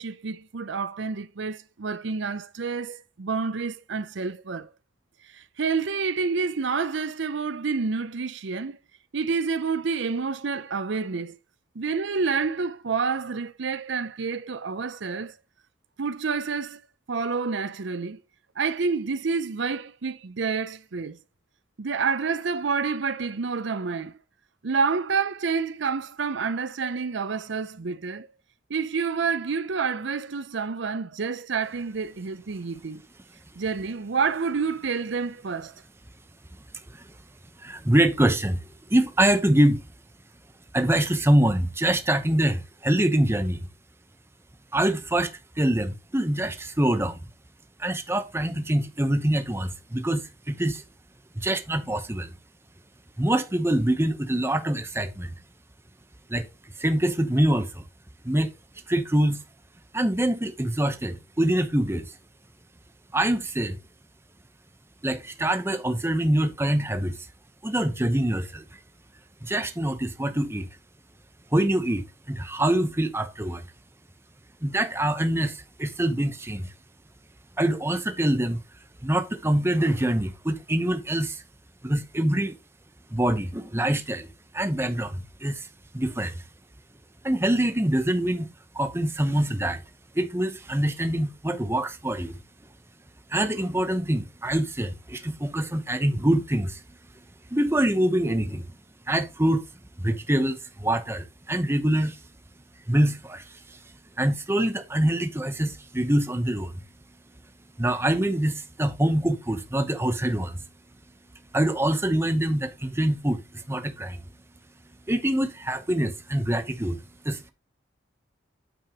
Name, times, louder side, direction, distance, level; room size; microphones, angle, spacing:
voice 1, 0.0-4.7 5.3-8.8 9.1-11.4 11.8-15.3 16.0-16.8 17.1-18.2 18.6-21.2 21.8-24.1 24.6-28.3 28.7-33.0 33.6-35.7, right 5 dB, 65° right, 0.6 m, -28 dB
voice 2, 37.6-38.6 38.9-39.8 40.7-43.6 44.7-47.2 47.8-50.8 51.3-52.3 53.2-55.3 56.3-56.5 56.8-57.8 58.2-58.5 58.9-59.4 59.9-62.1 63.1-63.8 65.0-67.2 67.6-68.6 69.4-70.7 71.5-73.6 74.6-76.7 77.6-78.6 79.0-81.4 81.8-82.5 83.1-84.3 84.5-85.7 85.9-86.4 87.2-88.5 88.7-89.8 90.1-92.3 93.3-96.8 97.5-98.7 99.1-99.6 100.0-102.2 102.9-103.8 104.2-106.7 107.8-110.6 111.5-114.2 115.1-117.0 117.2-117.5, right 1 dB, 15° right, 0.9 m, -25 dB
9.1 x 7.5 x 3.0 m
head